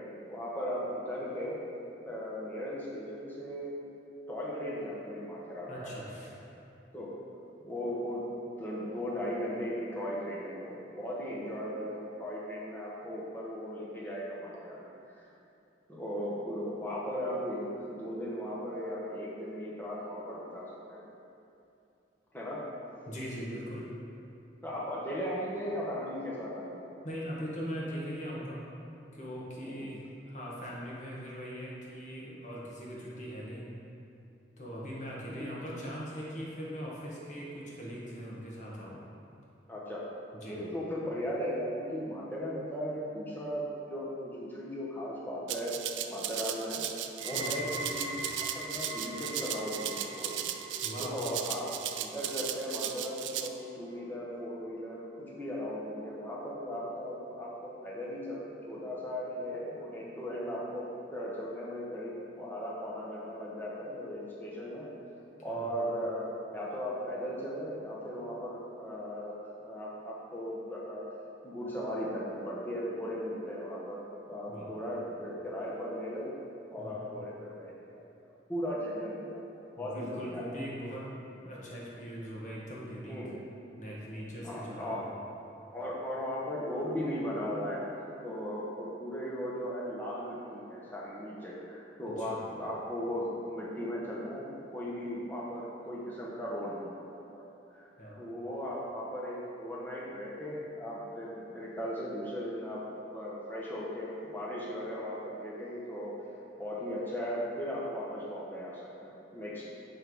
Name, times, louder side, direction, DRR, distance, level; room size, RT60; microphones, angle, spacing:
voice 1, 0.3-1.6 2.0-3.7 4.3-5.9 6.9-7.1 7.6-8.3 8.6-15.2 15.9-21.0 22.3-22.7 24.6-26.8 29.6-29.9 35.4-35.5 39.7-40.0 40.5-45.8 46.1-46.8 47.2-50.4 51.0-64.9 65.4-66.3 66.5-71.0 71.4-74.0 74.3-76.3 76.7-78.0 78.5-80.4 83.1-83.3 84.4-85.0 85.7-87.8 88.2-96.9 97.2-97.4 97.7-97.9 98.2-102.8 103.1-106.2 106.6-109.7, equal, 10° left, -5 dB, 1.0 m, -37 dB
voice 2, 5.7-6.3 23.0-23.9 27.0-28.6 29.1-33.7 34.6-39.0 40.3-40.6 47.3-47.6 50.8-51.2 65.5-65.7 74.5-74.7 76.8-77.1 79.8-83.2 83.8-85.1 92.2-92.4 98.0-98.2, equal, 40° left, -5 dB, 1.3 m, -41 dB
Rattle (instrument), 45.5-53.5, right 11 dB, 80° right, 0.3 m, -36 dB
Horror tone, 47.2-58.3 58.6-59.1 59.9-60.0, equal, 30° right, 1.5 m, -44 dB
8.3 x 3.4 x 4.7 m, 2.7 s
head